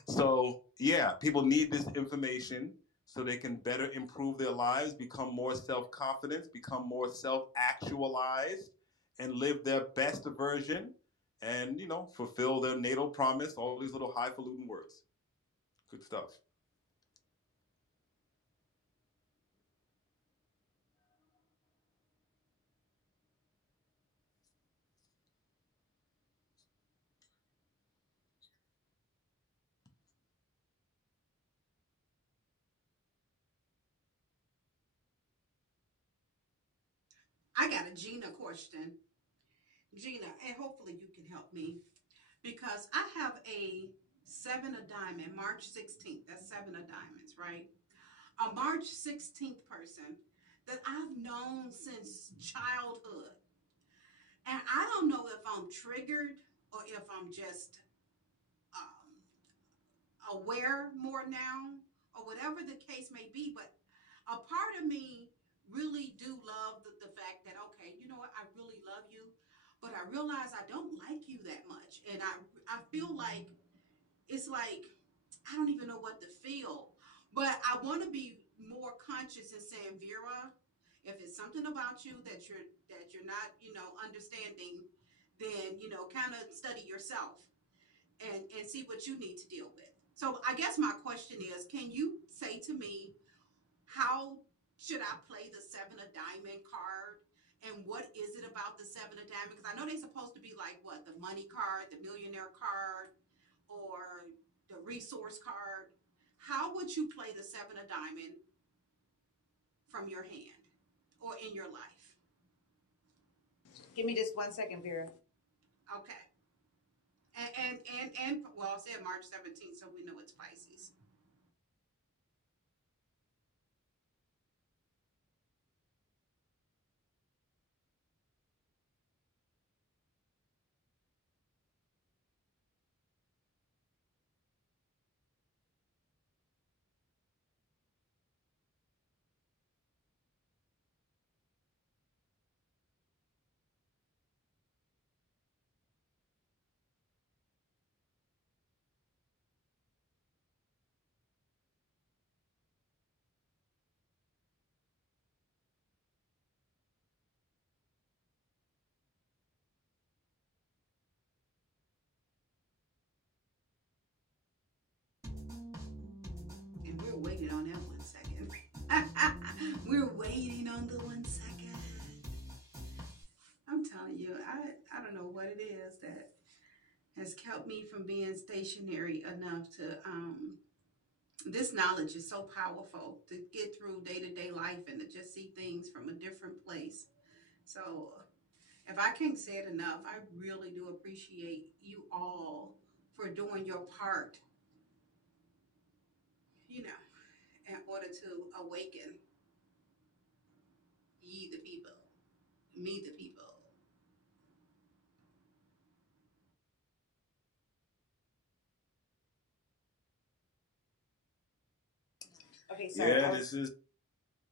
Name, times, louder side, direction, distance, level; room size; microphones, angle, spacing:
voice 1, 0.1-0.5 0.8-2.7 3.1-8.6 9.2-10.9 11.4-14.8 16.1-16.3 212.9-213.7, left 3 dB, 15° left, 0.4 m, -34 dB
voice 2, 37.5-38.9 39.9-41.8 42.2-43.9 44.3-47.6 47.9-50.2 50.7-53.3 54.0-56.3 56.7-57.8 58.7-59.1 60.2-61.8 62.1-63.7 64.0-65.3 65.7-69.3 69.8-73.5 74.3-74.9 75.4-80.5 81.0-84.8 85.4-87.3 88.2-89.9 90.2-93.1 93.9-94.4 94.8-97.1 97.6-103.1 103.7-104.3 104.7-105.9 106.4-108.4 109.9-110.6 111.2-112.1 115.9-116.2 117.3-120.9 166.8-172.3 173.0-173.1 173.4-176.7 177.2-180.5 181.4-188.2 188.7-192.7 193.1-194.3 196.7-199.2 201.2-202.0 202.7-203.5, right 4 dB, 85° right, 0.8 m, -41 dB
voice 3, 113.6-115.1 212.5-213.5, left 4 dB, 80° left, 0.5 m, -37 dB
sound 1, 165.2-173.2, equal, 15° right, 1.0 m, -46 dB
3.0 x 2.2 x 2.6 m
head